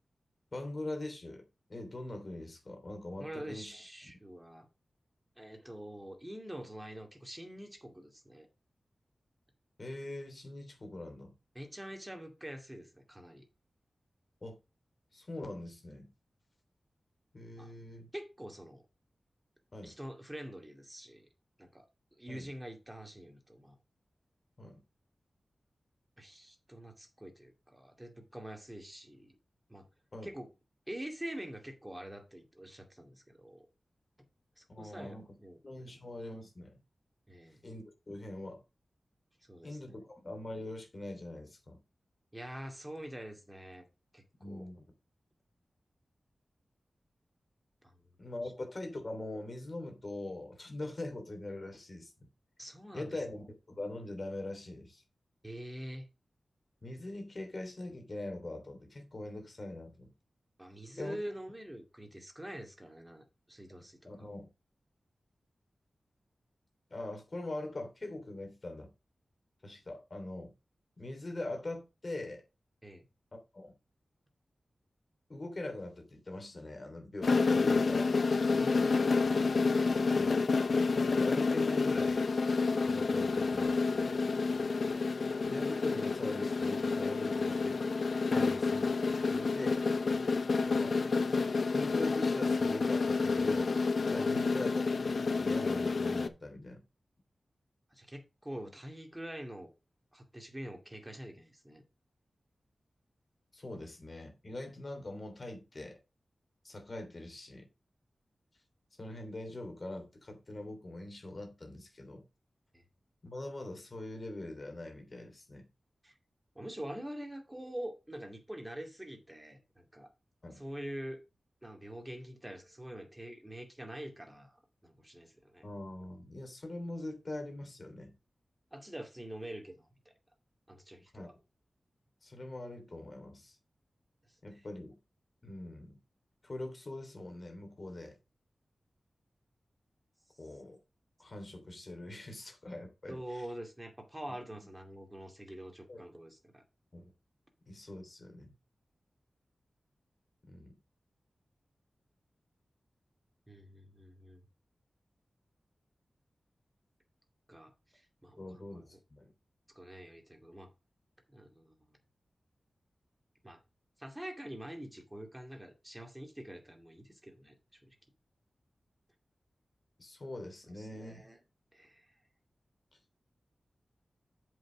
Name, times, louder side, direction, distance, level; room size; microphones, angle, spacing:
voice 1, 0.5-1.4 1.7-3.7 9.8-11.4 14.4-14.6 15.1-16.1 17.3-18.1 19.7-19.9 22.3-22.5 24.6-24.8 30.1-30.3 34.7-35.3 35.6-36.8 37.6-38.6 39.6-41.8 44.4-44.8 48.2-52.3 52.9-55.0 56.8-60.1 61.0-61.2 64.1-64.5 66.9-68.9 69.6-70.5 71.0-72.4 73.5-73.7 75.3-78.1 80.2-80.4 80.9-82.2 82.8-84.3 85.4-87.8 88.3-89.9 90.7-91.0 91.7-93.7 94.1-96.8 103.5-106.0 106.6-107.7 109.0-112.2 113.2-115.7 120.4-120.5 125.6-128.1 131.1-131.3 132.2-133.6 134.4-135.0 135.4-136.0 136.4-138.2 140.4-140.8 141.2-143.4 145.9-146.0 146.9-147.1 147.7-148.5 150.4-150.7 158.4-159.3 170.0-171.2, left 2 dB, 40° left, 3.0 m, -42 dB
voice 2, 3.2-4.7 5.4-8.5 11.5-13.5 17.6-17.7 18.1-18.8 19.8-21.3 21.6-21.9 22.1-23.8 26.2-29.4 29.7-29.9 30.2-30.5 30.9-33.7 34.6-35.9 37.3-37.6 39.5-40.0 42.3-43.8 44.1-44.7 47.8-48.1 52.6-53.4 55.4-56.1 60.6-64.3 72.8-73.0 78.5-79.2 88.3-88.7 97.9-99.7 100.1-101.8 112.7-112.8 116.0-116.1 116.6-120.1 120.5-121.3 121.6-124.6 124.8-125.6 128.7-129.9 130.7-131.3 143.1-146.6 153.5-154.4 157.5-159.0 159.7-160.7 161.3-162.0 163.4-163.6 164.0-167.6 167.8-168.0 170.7-171.4 171.7-172.2, right 1 dB, 10° right, 2.3 m, -46 dB
sound 1, 77.2-96.3, left 4 dB, 65° left, 0.7 m, -29 dB
7.7 x 5.5 x 5.3 m
wide cardioid pair, 105°, 0 cm